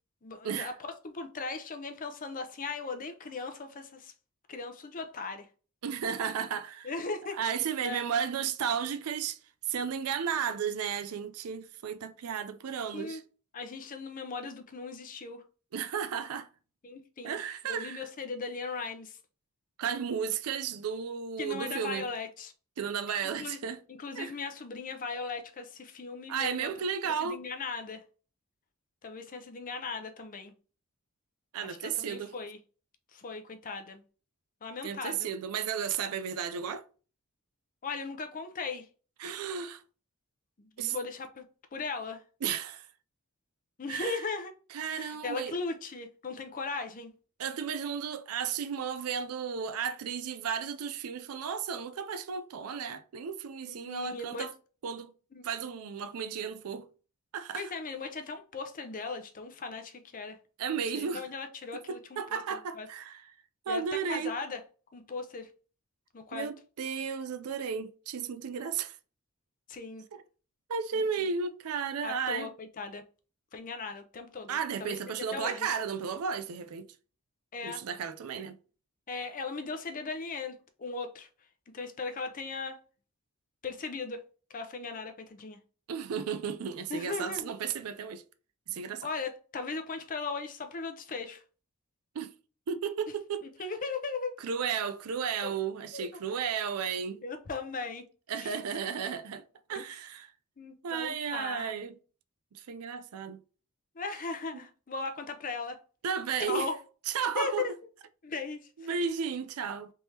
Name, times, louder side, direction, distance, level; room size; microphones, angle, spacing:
voice 1, 0.2-4.1 4.5-5.5 6.8-7.4 7.8-8.0 12.9-13.2 13.5-15.4 16.8-17.4 17.7-19.2 21.4-22.5 23.4-23.6 23.9-26.7 27.0-28.0 29.0-30.5 31.6-32.6 33.1-34.0 34.6-35.3 37.8-38.9 40.6-41.4 41.7-42.2 43.8-44.5 44.9-47.1 53.7-54.5 55.3-55.4 57.5-60.4 60.9-62.9 63.7-64.6 64.9-65.5 66.1-66.5 69.7-70.0 70.9-71.0 72.0-73.0 73.5-75.0 75.3-75.7 77.5-77.8 79.1-81.3 81.7-82.8 83.6-84.2 84.5-85.6 86.9-87.5 89.0-91.4 93.4-94.4 95.4-95.5 95.9-96.1 97.2-98.1 98.4-98.6 99.8-99.9 100.6-101.7 104.0-105.8 106.5-106.7 107.3-107.7 108.2-108.7, left 4 dB, 40° left, 0.5 m, -38 dB
voice 2, 5.8-6.9 7.3-9.4 9.7-13.2 15.7-16.5 17.2-18.1 19.8-22.1 22.8-23.8 24.1-24.3 26.3-27.4 31.5-32.3 34.8-36.8 39.2-39.8 40.8-41.0 42.4-42.9 43.9-44.2 44.7-45.5 47.4-54.5 54.8-55.1 55.4-56.9 57.3-57.7 60.6-61.2 61.9-63.2 63.7-64.3 66.3-69.0 70.1-70.2 70.7-72.5 74.5-76.9 77.6-78.6 85.9-88.2 88.7-89.1 92.1-92.3 92.7-93.5 94.4-97.2 98.3-99.4 99.7-100.3 100.8-102.0 102.5-103.4 104.5-104.6 106.0-106.7 107.1-107.6 108.8-109.9, right 7 dB, 85° right, 0.4 m, -34 dB
3.5 x 3.1 x 2.8 m
head